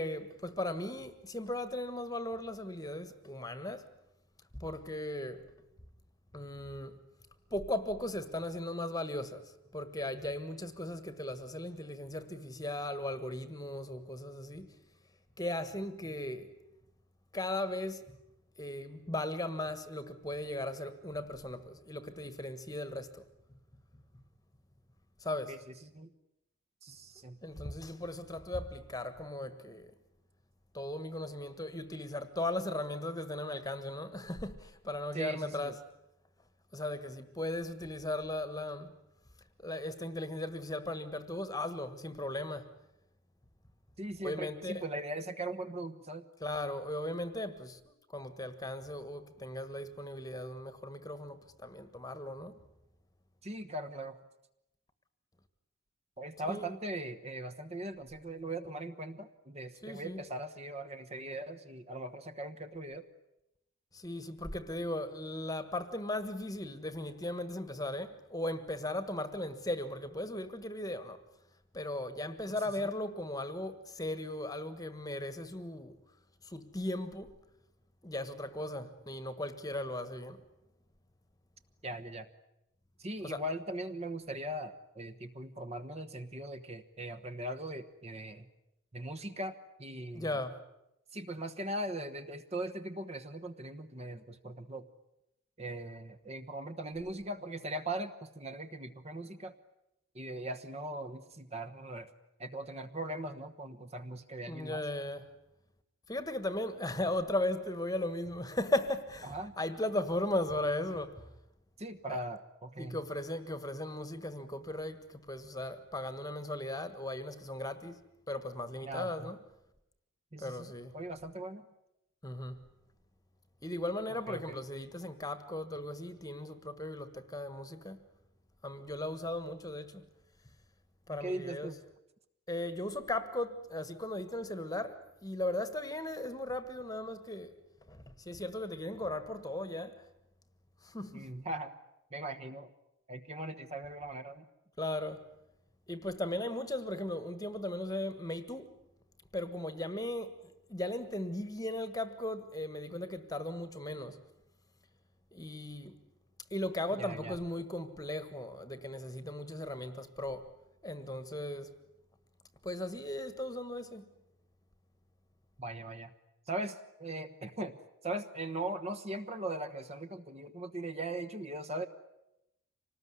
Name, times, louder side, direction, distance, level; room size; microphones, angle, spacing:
voice 1, 0.0-3.9 4.5-5.4 6.3-7.0 7.5-14.8 15.4-16.5 17.3-18.0 18.6-23.2 25.2-25.6 27.4-29.9 30.7-35.8 36.7-38.9 39.6-42.7 44.2-44.8 46.4-52.6 56.5-56.8 59.8-60.2 63.9-71.2 71.7-75.9 76.4-77.4 78.0-80.4 83.2-83.4 90.1-90.6 104.5-105.3 106.1-111.3 112.1-112.2 112.8-119.4 120.4-120.9 122.2-122.7 123.6-128.0 128.6-130.0 131.1-131.7 132.5-137.6 137.9-140.0 140.8-141.3 144.8-145.3 145.9-148.7 149.3-154.2 155.3-156.0 156.5-160.5 160.8-161.8 162.6-164.1, left 1 dB, 15° left, 1.4 m, -37 dB
voice 2, 25.5-26.1 26.8-27.4 35.1-35.8 44.0-46.3 53.4-54.2 56.2-63.0 72.8-72.9 81.8-82.3 83.0-88.5 88.9-90.4 91.1-94.9 95.6-99.5 100.1-102.1 102.4-104.8 109.2-109.5 111.8-113.0 118.8-119.3 120.3-120.7 120.9-121.6 124.3-124.6 131.1-131.8 141.1-141.7 142.1-142.7 143.1-144.5 157.0-157.4 165.6-166.1 166.5-167.8 168.0-171.9, right 1 dB, 30° right, 1.2 m, -40 dB
26.0 x 19.5 x 9.7 m
head